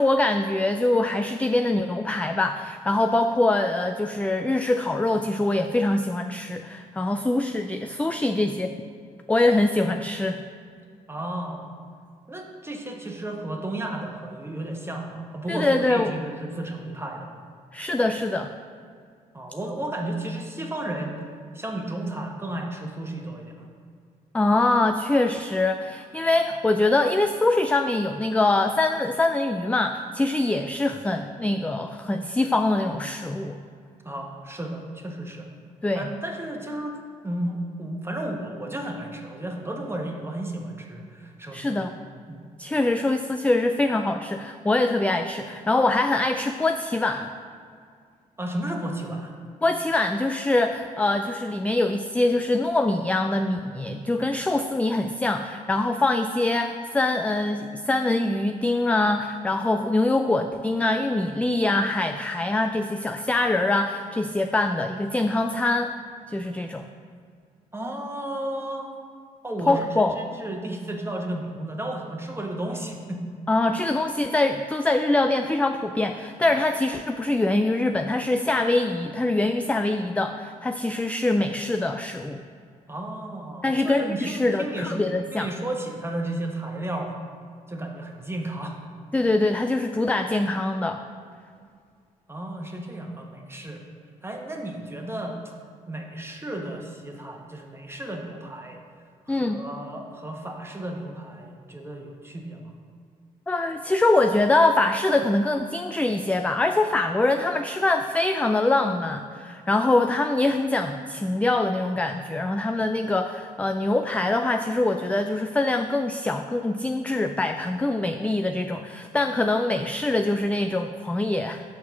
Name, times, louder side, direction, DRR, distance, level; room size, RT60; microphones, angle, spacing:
voice 1, 0.0-8.7 9.3-10.4 15.5-16.1 17.7-18.5 24.3-33.6 35.8-36.1 41.5-41.9 42.6-47.3 49.6-65.9 66.3-66.9 69.7-70.2 73.5-82.4 83.6-85.5 89.1-91.0 99.3-99.6 103.5-121.6, left 2 dB, 10° left, 6 dB, 0.4 m, -24 dB
voice 2, 11.1-11.8 12.3-17.3 19.3-21.2 21.5-23.7 34.0-35.5 35.9-37.0 37.2-41.9 42.3-42.5 48.4-49.3 67.7-68.9 69.4-73.2 82.9-84.9 85.3-87.1 87.7-88.8 92.3-93.8 94.2-95.6 95.9-98.8 99.3-102.7, right 1 dB, 15° right, 1 dB, 1.3 m, -33 dB
6.0 x 4.3 x 5.8 m, 2.2 s
hypercardioid pair, 50°, 17 cm